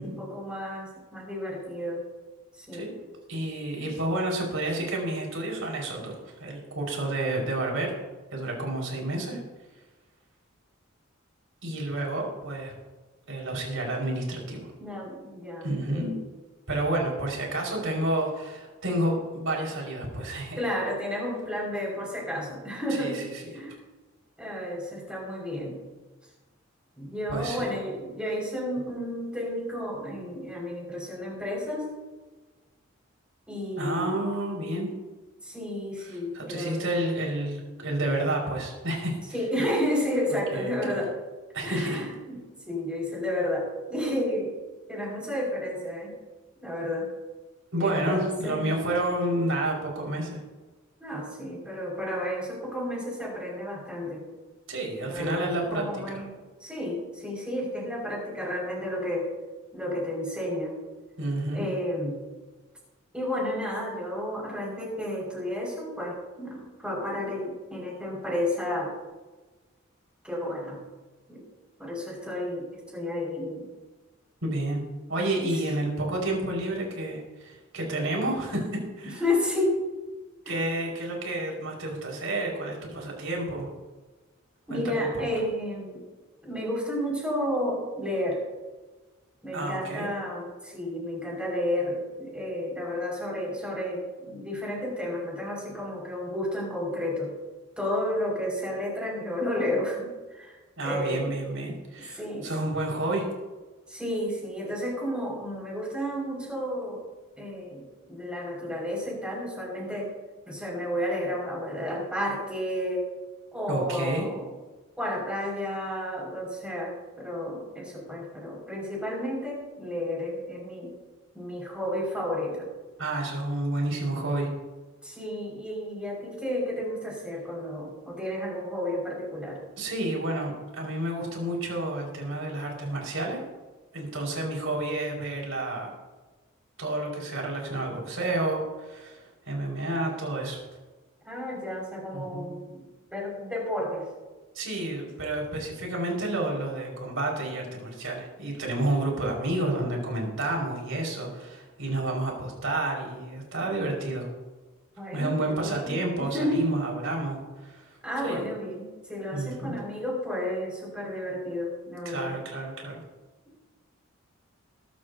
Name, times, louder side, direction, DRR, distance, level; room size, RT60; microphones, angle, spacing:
voice 1, 0.0-2.0 2.6-2.9 3.8-3.9 14.8-16.2 20.6-23.2 23.5-23.8 24.4-25.8 27.0-32.0 33.5-34.2 35.4-37.1 39.3-41.2 41.6-44.5 44.9-46.2 46.6-47.1 47.8-48.8 51.0-54.3 55.1-56.3 56.6-59.3 59.7-60.8 61.5-62.3 63.1-68.9 70.2-70.8 71.3-71.4 71.8-73.7 75.4-75.5 79.2-79.8 80.5-80.7 84.7-86.0 86.4-88.4 89.4-97.4 97.8-101.4 102.0-102.5 103.9-107.0 107.4-110.1 110.5-113.1 113.5-114.4 115.0-120.9 121.3-122.7 125.0-129.6 141.2-144.1 155.0-156.7 158.0-162.3, left 1 dB, 5° right, -3 dB, 5.7 m, -32 dB
voice 2, 3.3-7.9 8.3-9.4 11.6-12.7 13.3-14.7 15.6-16.2 16.7-20.6 22.9-23.1 23.4-23.6 27.3-27.7 33.8-34.9 36.1-39.2 40.5-41.0 41.5-42.0 47.7-50.4 54.7-56.2 61.2-61.7 74.4-74.8 75.1-79.2 80.5-83.7 84.7-85.3 89.5-90.1 100.8-103.3 113.7-114.3 123.0-124.5 129.8-133.4 133.9-135.9 136.8-140.6 142.1-142.5 144.6-154.3 155.1-158.4 159.3-159.8 162.1-163.0, right 1 dB, 75° right, -1 dB, 5.2 m, -30 dB
23.0 x 12.5 x 2.8 m, 1.2 s
head